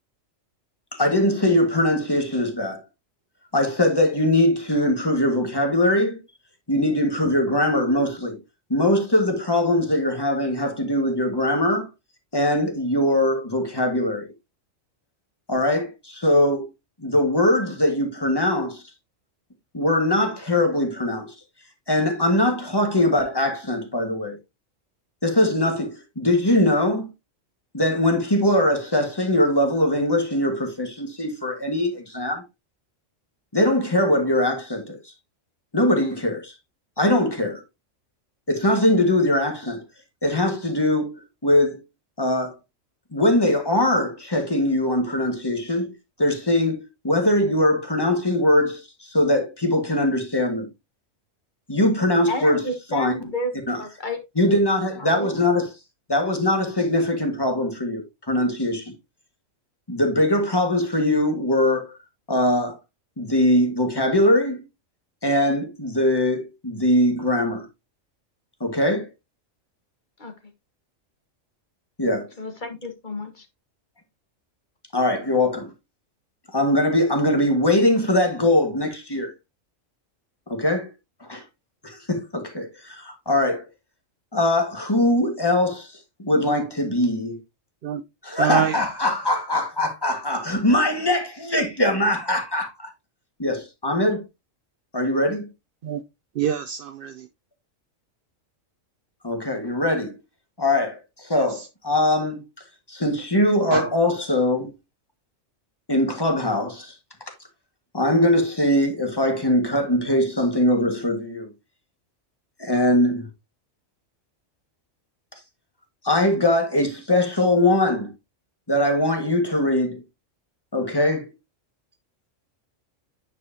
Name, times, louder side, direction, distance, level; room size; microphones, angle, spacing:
voice 1, 0.9-2.8 3.5-6.2 6.7-8.4 8.7-11.9 12.3-14.3 15.5-16.7 17.0-18.8 19.7-21.3 21.9-24.4 25.2-27.1 27.7-32.4 33.5-35.0 35.7-36.5 37.0-37.6 38.5-39.8 40.2-41.1 41.4-41.8 42.2-42.5 43.1-45.9 46.2-50.7 51.7-52.6 52.9-53.3 53.7-53.8 54.4-55.7 56.1-58.9 59.9-61.9 62.3-62.8 63.2-64.6 65.2-67.6 68.6-69.1 72.0-72.3 74.9-75.7 76.5-79.3 80.5-80.9 81.3-81.4 81.8-83.6 84.3-85.9 86.2-87.4 88.2-92.9 93.4-94.2 94.9-95.5 99.2-100.1 100.6-102.4 102.9-104.7 105.9-106.9 107.9-111.5 112.6-113.3 116.0-118.1 118.7-120.0 120.7-121.3, left 1 dB, 20° left, 1.5 m, -21 dB
voice 2, 52.3-53.5 53.8-54.2 55.0-55.3 70.2-70.3 72.4-73.4, left 1 dB, 40° left, 1.4 m, -31 dB
voice 3, 88.4-88.8 95.8-96.0 96.4-97.2 103.7-103.9, right 8 dB, 60° right, 0.6 m, -25 dB
9.2 x 5.5 x 2.7 m
omnidirectional pair, 1.3 m